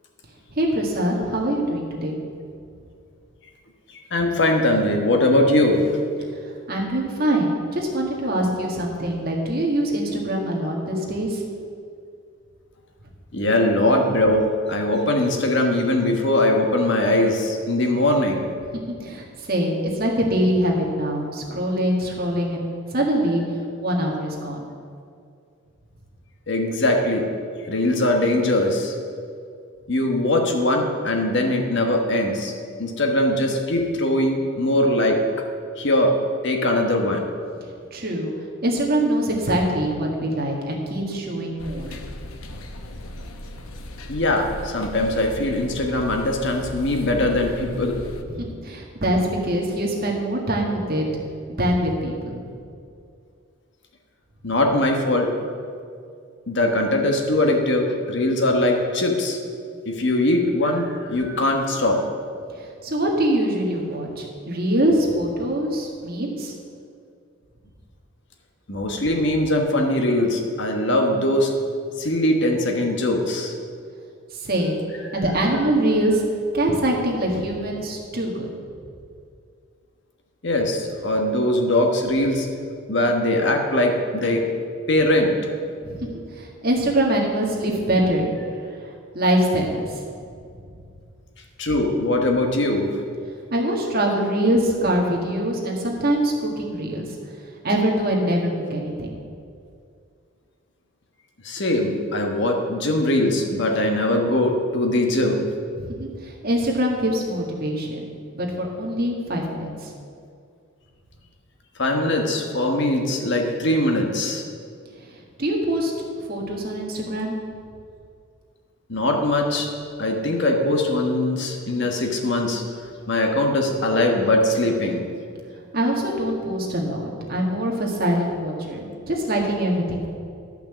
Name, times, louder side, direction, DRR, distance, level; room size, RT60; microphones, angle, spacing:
voice 1, 0.6-2.2 6.7-11.4 19.0-23.4 23.8-24.6 37.9-38.3 38.6-42.0 48.3-51.1 51.6-52.4 62.6-66.5 74.4-74.8 75.1-76.2 76.5-78.5 85.9-88.3 89.1-89.8 93.5-97.1 97.6-99.1 105.8-109.9 115.4-115.9 116.3-117.4 125.7-130.1, right 1 dB, 45° right, -1 dB, 1.8 m, -23 dB
voice 2, 4.1-5.9 13.3-18.4 26.5-27.3 27.6-28.9 29.9-32.5 32.8-35.2 35.8-36.1 36.4-37.2 44.1-48.0 54.4-55.3 56.5-59.4 59.8-62.0 68.7-71.5 72.0-73.5 80.4-82.5 82.9-84.4 84.9-85.3 91.6-92.9 101.4-105.4 111.8-114.4 118.9-119.7 120.0-122.6 123.1-125.0, left 1 dB, 60° left, 3 dB, 1.3 m, -21 dB
sound 1, 41.6-48.2, left 1 dB, 90° left, 0.9 m, -37 dB
11.5 x 5.9 x 7.2 m, 2.3 s
head